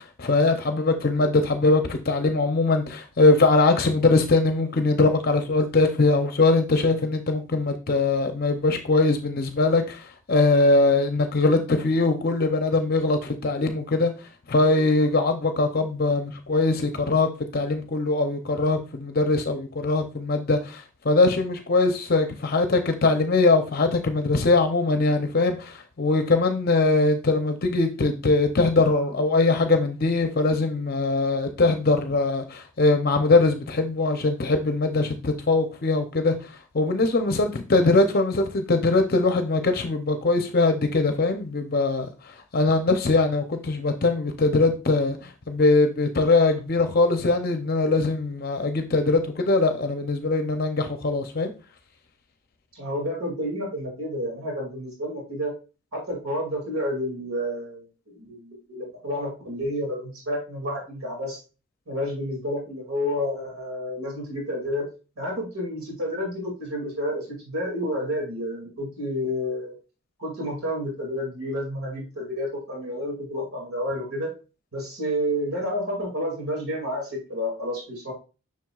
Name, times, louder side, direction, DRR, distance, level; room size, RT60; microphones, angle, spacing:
voice 1, 0.2-14.1 14.5-36.4 36.7-42.1 42.5-45.2 45.5-51.5, left 3 dB, 45° left, 6 dB, 0.6 m, -21 dB
voice 2, 52.7-55.5 55.9-61.4 61.9-64.9 65.2-69.7 70.2-74.3 74.7-78.1, equal, 85° right, -1 dB, 2.3 m, -30 dB
7.5 x 5.8 x 2.3 m, 0.32 s
head